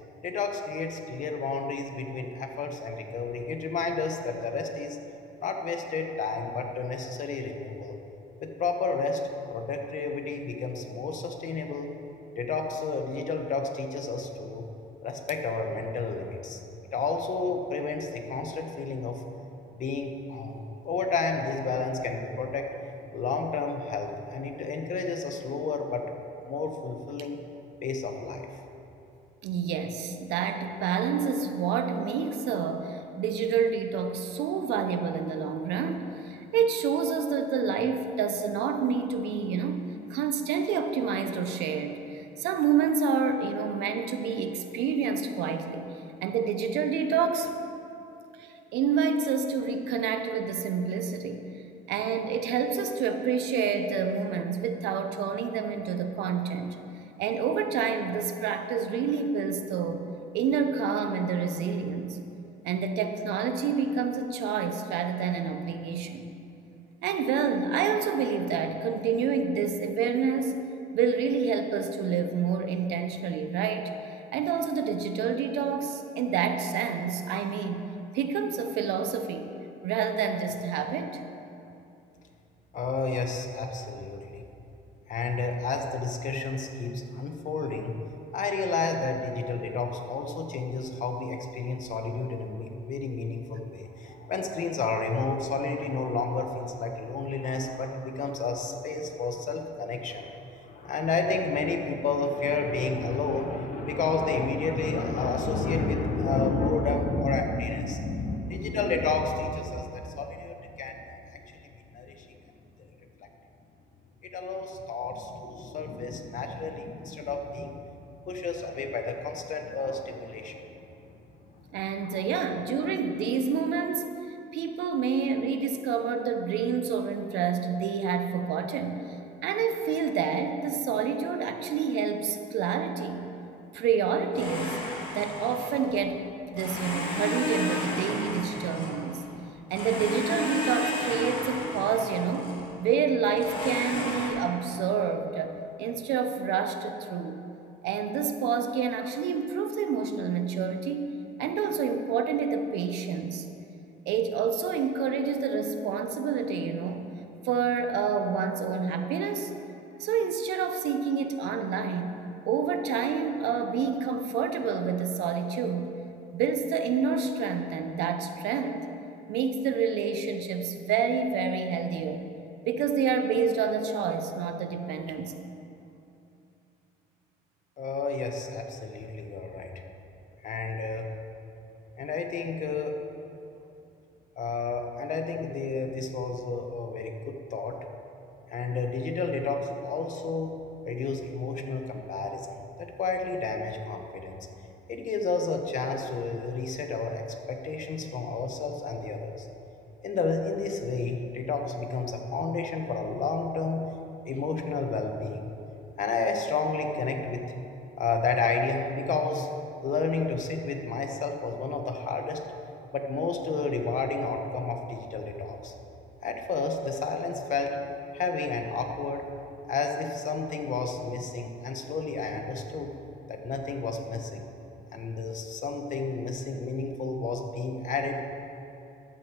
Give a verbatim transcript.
Detox creates clear boundaries between efforts and recovery. It reminds us that the rest is not wasted time but a necessary renewal. With proper rest, productivity becomes more sustainable. Detox, uh, digital detox teaches us to respect our mental limits. It also prevents the constant feeling of being on. Over time, this balance can protect long term health and it encourages a slower but more fulfilling pace of life. Yes, that balance is what makes a digital detox so valuable in the long run. It shows us that the life does not need to be, you know, constantly optimized or shared. Some moments are, you know, meant to be experienced quietly, and the digital detox invites us to reconnect with the simplicity, and it helps us to appreciate the moments without turning them into the content. And over time, this practice really builds the inner calm and the resilience, and the technology becomes a choice rather than an obligation. And well, I also believe that continuing this awareness will really help us to live more intentionally, right? And also, the digital detox, in that sense, I mean, becomes a philosophy rather than just a habit. Uh, yes, absolutely. And uh, as the discussions keeps unfolding, I realize that digital detox also changes how we experience solitude in a me- very meaningful way. When screens are removed, solitude no longer feels like loneliness but becomes a space for self connection. And I think many people fear being alone because they immediately uh, associate with uh, boredom or emptiness. Digital detox teaches us that solitude can actually be nourishing and reflective. It allows thoughts to surface naturally instead of being pushed away by the constant uh, stimulation. And uh, yeah, during these moments, people may rediscover the dreams or interest they had forgotten. And I feel that the solitude actually helps clarity, priorities that often get this, you know, hurried in with the daily digital noise. And the digital detox creates a pause, you know, where life can be observed instead of rushed through. And this pause can actually improve the emotional maturity and also importantly the patience. It also encourages the responsibility, you know, for uh, one's own happiness. So instead of seeking it online, over time, uh, being comfortable with the solitude builds the inner strength, and that strength makes the relationships very, very healthier because they are based on the choice, not the dependency. Uh, yes, absolutely, you are right. And uh, and I think uh, uh, and I think the, this was a, a very good thought. And uh, digital detox also reduce emotional comparison that quietly damage confidence. It gives us a chance to reset our expectations from ourselves and the others. In the in this way, detox becomes a foundation for a long-term emotional well-being, and I strongly connect with uh, that idea because learning to sit with myself was one of the hardest but most uh, rewarding outcome of digital detox. At first, the silence felt heavy and awkward, as if something was missing, and slowly I understood that nothing was missing, and uh, something missing meaningful was being added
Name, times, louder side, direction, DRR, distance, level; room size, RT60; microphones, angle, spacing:
voice 1, 0.2-5.0 5.4-8.0 8.4-9.2 9.5-11.9 12.4-14.6 15.0-16.6 16.9-19.2 19.8-22.7 23.1-26.0 26.4-27.4 27.8-28.6 82.7-84.4 85.1-88.0 88.3-112.3 113.2-113.3 114.3-117.8 118.3-120.7 121.7-122.2 177.8-179.7 180.4-181.1 182.0-182.9 184.4-187.7 188.5-190.5 190.8-194.4 194.9-199.5 200.0-203.8 204.2-205.5 206.0-207.4 208.0-209.5 209.8-212.4 212.9-215.7 216.2-217.8 218.1-219.3 219.7-222.9 223.3-224.5 224.9-228.1, left 4 dB, 50° left, 5 dB, 1.1 m, -31 dB
voice 2, 29.4-39.8 40.1-45.9 46.2-47.5 48.4-51.4 51.9-56.8 57.2-60.1 60.3-62.2 62.6-66.3 67.0-70.6 70.9-77.8 78.1-79.5 79.8-81.2 121.7-124.1 124.5-129.0 129.4-133.3 133.7-134.8 135.1-136.2 136.5-139.2 139.7-142.5 142.8-147.4 147.8-151.1 151.4-153.5 154.1-157.0 157.4-159.5 159.9-162.1 162.5-165.9 166.3-168.9 169.3-172.2 172.7-175.4, right 6 dB, 85° right, 8 dB, 0.7 m, -28 dB
Domestic sounds home sounds, 134.3-136.0 136.5-139.3 139.7-142.7 143.4-144.3, left 1 dB, 30° left, 2.2 m, -33 dB
11.5 x 7.8 x 4.5 m, 2.8 s
cardioid pair, 110°, 17 cm